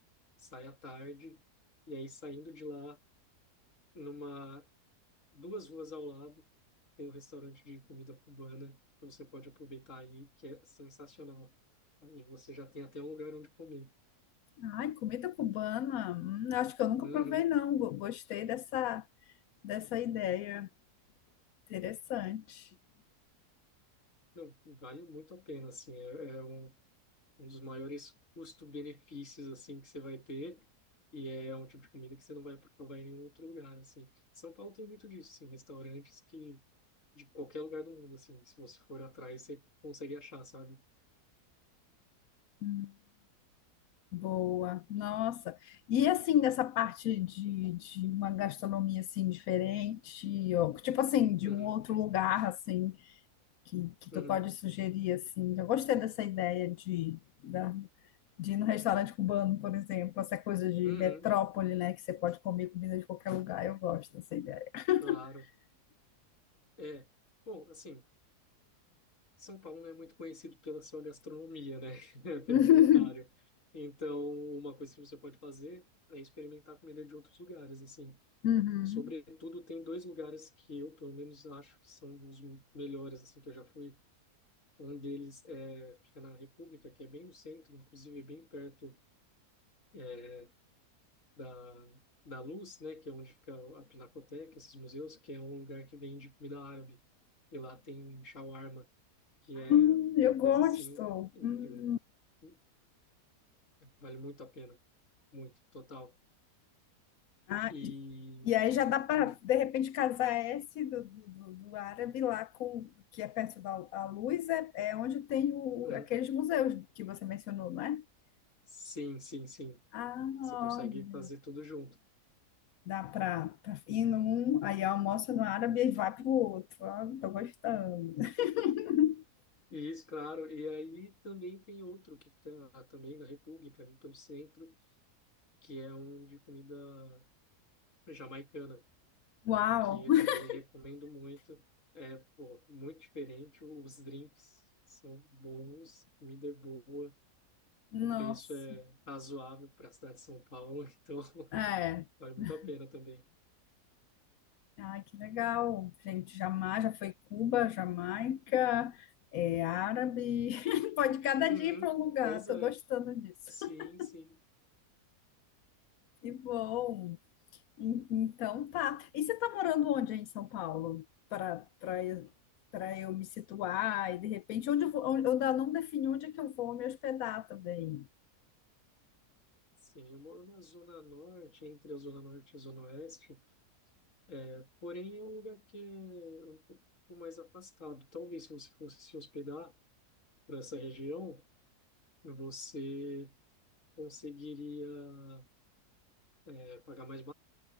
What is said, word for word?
sai à tarde, e aí saindo de lá, numa duas ruas ao lado, tem um restaurante de comida cubana que você pode aproveitar aí, que é sensacional. Aí você já tem até um lugar onde comer. Ai, comida cubana. Hum, acho que eu nunca provei, Uhum. não. Go- Gostei dessa, dessa ideia. Interessante. Não, vale muito a pena, assim, é, é um, um dos maiores custo-benefícios, assim, que você vai ter, e é um tipo de comida que você não vai provar em nenhum outro lugar, assim. São Paulo tem muito disso, assim, restaurantes que, de qualquer lugar do mundo, assim, se você for atrás, você consegue achar, sabe? Boa. Nossa. E assim, dessa parte de, de uma gastronomia assim diferente, ou, tipo assim, de um Uhum, outro lugar assim que, que tu uhum, pode sugerir assim. Eu gostei dessa ideia de, da, de ir no restaurante cubano, por exemplo, essa coisa de uhum, metrópole, né, que você pode comer comida de qualquer lugar. Eu gosto dessa ideia. claro. É, bom, assim, São Paulo não é muito conhecido pela sua gastronomia, né? Pelo contrário. Então, uma coisa que você pode fazer é experimentar comida de outros lugares, assim. Uhum. Sobretudo, tem dois lugares que eu, pelo menos, acho que são os melhores, assim, que eu já fui. Um deles é, fica na República, que é bem no centro, inclusive bem perto da, da Luz, né, que é onde fica a Pinacoteca, esses museus, que é um lugar que vende comida árabe. E lá tem shawarma, que é Hum, eu uma coisa, assim, gosto. incrível. Hum, Vale muito a pena. Muito, total. ah, E E aí já dá para, de repente, casar esse do, do, do árabe lá com, que é perto da a luz, é, é onde tem o, uhum, aqueles museus que você mencionou, não é? sim, sim, sim. Ah, Você consegue olha, fazer tudo junto. dá para ir num, aí almoça no árabe e vai para o outro. Ah, tô gostando. Isso, claro. E aí também tem outro que fica também na República, ali pelo centro, que é um de comida jamaicana, Uau! que eu também recomendo muito. É, pô, muito diferente. Os drinks são bons, a comida é boa, o preço Nossa. é razoável para a cidade de São Paulo, então É. vale muito a pena também. Ai, que legal. Gente, Jamaica, já foi Cuba, Jamaica, é, árabe. Pode cada dia ir para Uhum, um lugar. pois Tô é, gostando disso. sim, sim. Que bom. En- Então tá. E você tá morando onde aí em São Paulo? Para para eu, para eu me situar e de repente onde eu vou, onde- eu ainda não defini onde é que eu vou me hospedar também. Sim, eu moro na Zona Norte, entre a Zona Norte e a Zona Oeste. É, porém, é um lugar que é um pouco mais afastado. Talvez se você fosse se hospedar por essa região, você conseguiria, é, pagar mais barato.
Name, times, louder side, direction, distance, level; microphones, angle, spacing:
voice 1, 0.4-1.4 1.9-3.0 3.9-4.7 5.3-6.4 7.0-11.5 12.0-13.9 17.0-17.5 24.3-26.8 27.4-30.7 31.1-36.6 37.2-40.8 51.4-51.8 54.1-54.4 60.8-61.3 65.0-65.5 66.8-67.1 67.5-68.1 69.4-73.2 73.7-78.2 79.0-84.0 84.8-89.0 89.9-90.5 91.4-97.0 97.5-98.9 99.4-99.9 100.2-101.0 101.3-101.8 102.4-102.6 103.8-104.8 105.3-106.1 107.7-108.5 109.1-109.4 115.8-116.1 118.7-119.8 120.4-122.0 129.7-134.8 135.6-137.3 138.1-138.8 139.9-141.6 141.9-144.6 144.9-147.2 148.0-151.5 152.2-153.2 161.4-161.9 162.2-162.8 163.5-164.4 179.8-183.4 184.3-186.8 187.1-189.7 190.5-191.4 192.2-193.4 194.0-195.5 196.5-197.3, left 1 dB, 50° left, 2.6 m, -45 dB
voice 2, 14.6-19.4 19.6-20.7 21.7-22.7 42.6-42.9 44.1-53.2 53.7-57.9 58.4-65.2 72.5-73.1 78.4-79.0 99.7-102.0 107.5-107.9 108.4-118.0 119.9-121.3 122.9-129.2 139.4-140.6 147.9-148.4 151.5-152.0 152.4-152.5 154.8-164.1 166.2-167.2 167.5-171.0 171.3-172.3 172.7-178.1, left 12 dB, 70° left, 1.0 m, -32 dB
omnidirectional pair, 1.7 m